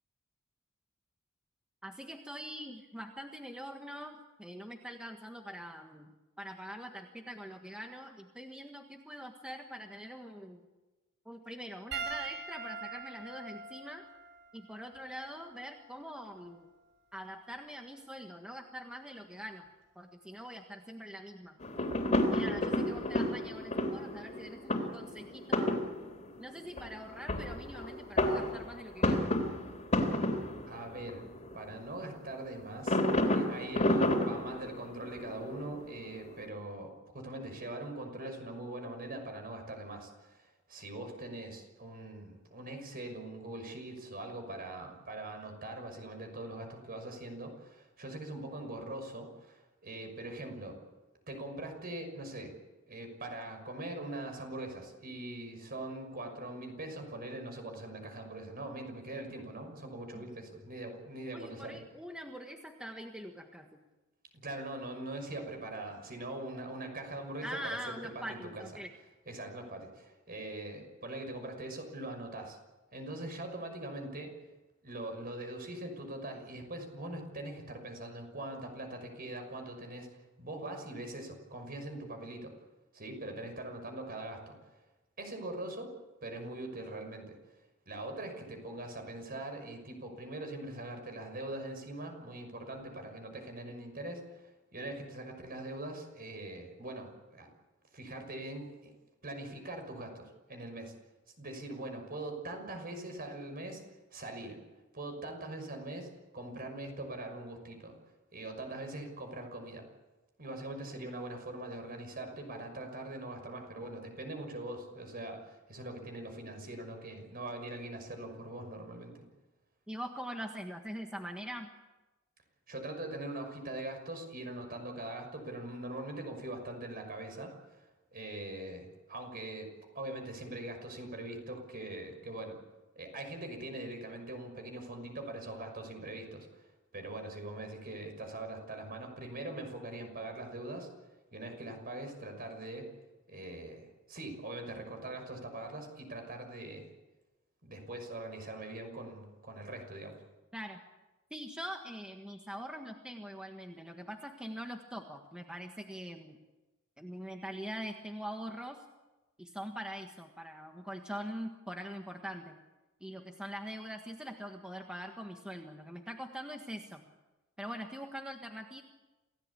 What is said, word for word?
Así que estoy bastante en el horno, eh, no me está alcanzando para, para pagar la tarjeta con lo que gano y estoy viendo qué puedo hacer para tener un, un, primero, una entrada extra para sacarme las deudas de encima y por otro lado ver cómo adaptarme a mi sueldo, no gastar más de lo que gano, porque si no voy a estar siempre en la misma. Mira, yo sé que vos te das maña con esos foros, a ver si tenés un consejito, no sé si para ahorrar, pero mínimamente para no gastar más de lo que gano. A ver, para no gastar de más, ahí va más del control de cada uno, eh, pero justamente llevar un control es una muy buena manera para no gastar de más. Si vos tenés un, un Excel, un Google Sheets o algo para, para anotar básicamente todos los gastos que vas haciendo, yo sé que es un poco engorroso, eh, pero ejemplo, te compraste, no sé, eh, para comer unas hamburguesas y son cuatro mil pesos, ponerle, no sé cuánto sale una caja de hamburguesas, no, mientras me queda el tiempo, ¿no? Son como ocho mil pesos, ni de, ni de Hoy por ahí una hamburguesa está a veinte lucas casi. Claro, no, no, no decía preparada, sino una, una caja de hamburguesas ah, para hacerte patty en tu casa. Okay. Exacto, los patty. Eh, por la que te compraste eso, lo anotás. Entonces ya automáticamente lo, lo deducís en tu total y después vos no tenés que estar pensando en cuánta plata te queda, cuánto tenés. Vos vas y ves eso, confías en tu papelito, ¿sí? Pero tenés que estar anotando cada gasto. Es engorroso, pero es muy útil realmente. La otra es que te pongas a pensar y tipo, primero siempre sacarte las deudas de encima, muy importante para que no te generen interés. Y una vez que te sacaste las deudas, eh, bueno, fijarte bien, planificar tus gastos en el mes. Decir, bueno, puedo tantas veces al mes salir, puedo tantas veces al mes comprarme esto para darme un gustito, eh, o tantas veces comprar comida. Y básicamente sería una buena forma de organizarte para tratar de no gastar más, pero bueno, depende mucho de vos, o sea, eso es lo que tiene lo financiero, ¿no? Que no va a venir alguien a hacerlo por vos normalmente. ¿Y vos cómo lo haces? ¿Lo haces de esa manera? Yo trato de tener una hojita de gastos y ir anotando cada gasto, pero normalmente confío bastante en la cabeza. Eh, aunque obviamente siempre hay gastos imprevistos que, que bueno, eh, hay gente que tiene directamente un pequeño fondito para esos gastos imprevistos, pero bueno, si vos me decís que estás ahora hasta las manos, primero me enfocaría en pagar las deudas y una vez que las pagues tratar de, eh, sí, obviamente recortar gastos hasta pagarlas y tratar de después organizarme bien con, con el resto, digamos. Claro. Sí, yo eh, mis ahorros los tengo igualmente, lo que pasa es que no los toco, me parece que mi mentalidad es tengo ahorros y son para eso, para un colchón por algo importante. Y lo que son las deudas y eso las tengo que poder pagar con mi sueldo. Lo que me está costando es eso. Pero bueno, estoy buscando alternativas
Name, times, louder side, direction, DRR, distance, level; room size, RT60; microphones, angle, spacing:
voice 1, 1.8-6.1 6.4-10.6 11.2-14.0 14.5-16.7 17.1-19.7 19.9-21.6 22.3-25.7 26.4-29.3 60.1-60.3 61.3-63.8 67.4-68.9 119.9-121.7 150.5-150.8 151.3-156.4 157.0-158.8 159.4-162.6 163.0-167.1 167.6-168.8, equal, 5° right, 3 dB, 1.6 m, -43 dB
Piano, 11.9-16.6 17.5-17.7 19.6-19.7, right 5 dB, 65° right, 7.2 m, -44 dB
sound 1, 21.6-32.0 32.9-36.5, left 1 dB, 35° left, 3.4 m, -31 dB
voice 2, 30.7-31.2 31.5-33.0 33.3-50.8 51.3-52.5 52.9-61.8 64.4-68.6 69.3-72.6 72.9-74.3 74.8-80.1 80.4-82.5 82.9-84.6 85.2-85.9 86.2-87.4 87.9-97.5 97.9-98.9 99.2-100.9 101.4-103.8 104.1-104.6 104.9-107.9 108.3-109.8 110.4-119.2 122.7-132.6 132.9-136.6 136.9-140.9 141.3-142.9 143.3-146.8 147.6-150.2, right 1 dB, 45° right, 5 dB, 6.1 m, -42 dB
28.0 x 17.0 x 8.6 m, 1.1 s
head